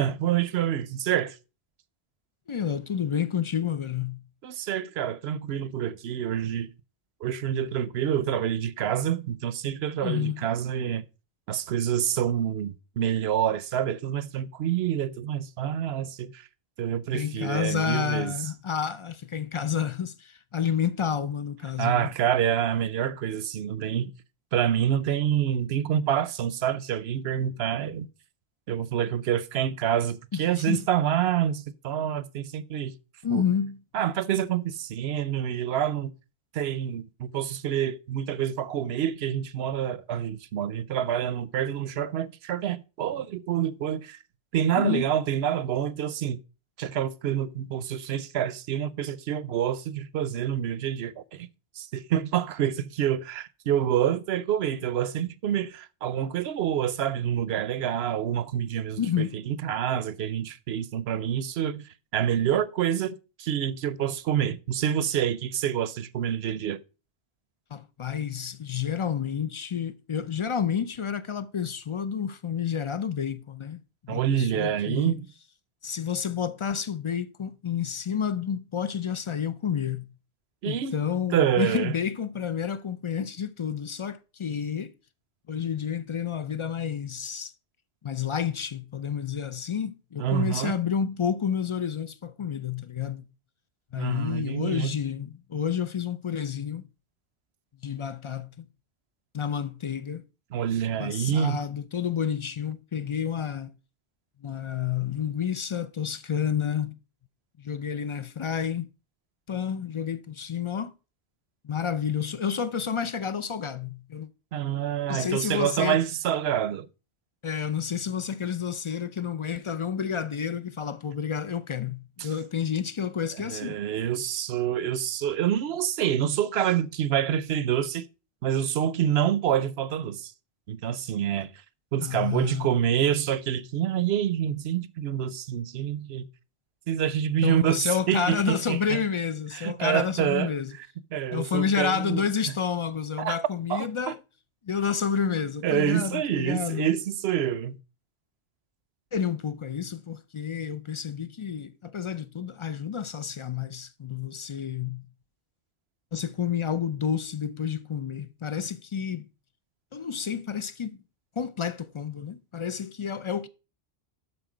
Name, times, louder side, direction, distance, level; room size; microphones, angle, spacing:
voice 1, 0.0-1.4 4.4-6.7 7.2-11.0 11.5-16.5 16.8-18.3 21.8-24.1 24.5-28.1 28.7-32.9 33.3-33.4 33.9-36.1 36.5-44.2 44.5-46.4 46.8-51.5 51.8-61.8 62.1-66.8 74.1-75.3 80.6-80.9 81.3-81.9 90.2-90.8 93.9-94.9 100.5-101.6 114.5-116.9 122.2-122.3 123.5-128.1 128.4-130.3 130.7-131.5 131.9-136.3 136.9-138.8 139.5-140.5 141.1-142.3 143.2-143.4 143.7-144.1 145.6-147.8, right 10 dB, 85° right, 0.9 m, -27 dB
voice 2, 2.5-4.2 10.0-10.4 17.1-22.1 30.3-30.9 33.2-33.8 44.8-45.1 59.0-59.3 67.7-75.2 75.8-80.1 80.6-84.9 85.5-87.5 88.0-93.3 93.9-96.8 97.8-98.7 99.3-100.2 100.9-103.7 104.4-106.9 107.6-108.9 109.5-110.9 111.6-114.3 115.1-116.0 117.4-123.8 132.0-132.7 137.4-140.8 141.3-144.2 144.6-146.9 149.1-155.0 156.1-159.3 159.9-161.0 161.4-163.5, left 7 dB, 45° left, 0.4 m, -30 dB
12.5 x 4.5 x 4.9 m
omnidirectional pair, 1.0 m